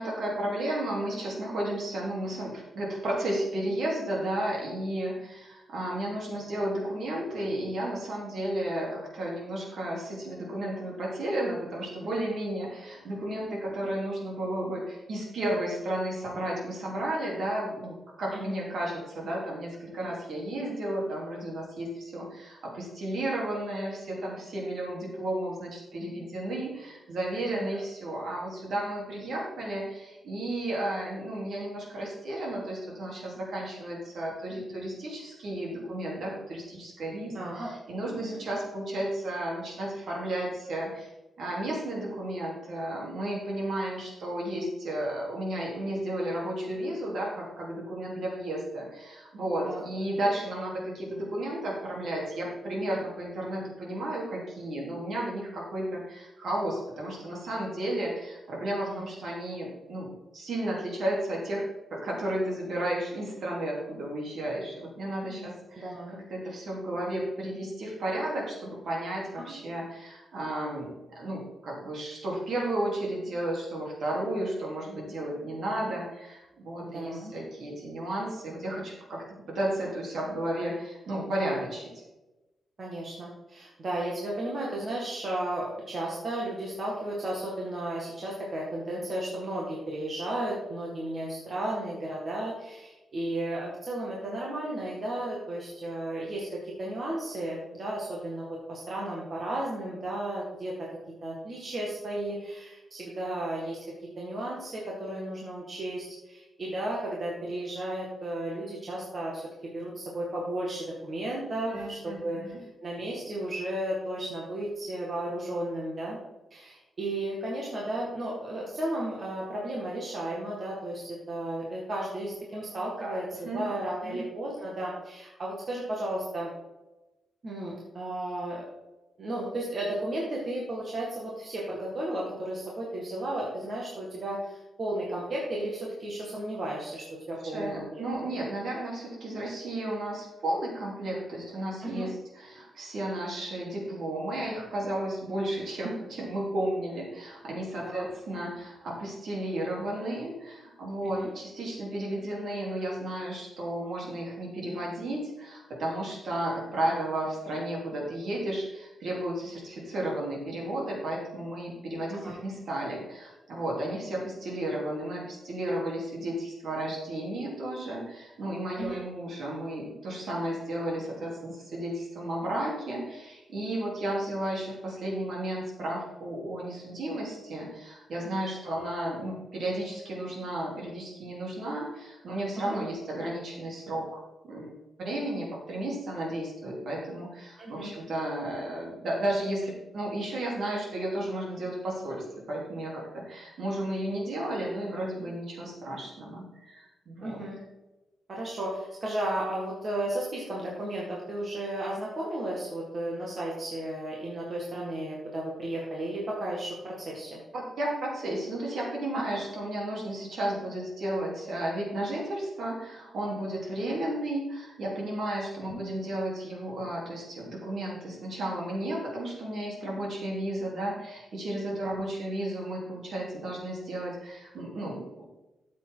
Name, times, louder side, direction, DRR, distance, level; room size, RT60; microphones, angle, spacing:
voice 1, 0.0-41.1 41.4-61.6 61.9-82.0 111.7-112.6 123.0-123.6 124.0-124.2 137.4-184.7 185.0-197.4 207.5-225.2, right 1 dB, 60° right, -3 dB, 3.7 m, -33 dB
voice 2, 27.5-27.8 37.3-37.7 38.2-38.4 49.6-49.8 58.8-59.0 65.3-65.5 65.7-66.2 69.5-69.6 76.8-77.3 82.8-100.8 101.2-103.8 104.2-112.4 112.8-116.2 116.5-126.5 127.4-128.6 129.2-138.0 138.7-138.8 141.8-142.1 147.8-148.0 151.0-151.3 162.2-162.3 168.8-169.0 182.6-182.7 187.6-187.9 197.2-197.6 198.3-207.4 215.6-215.8, right 1 dB, 35° right, -4 dB, 2.0 m, -34 dB
13.5 x 7.5 x 3.9 m, 1.0 s
wide cardioid pair, 175°, 0 cm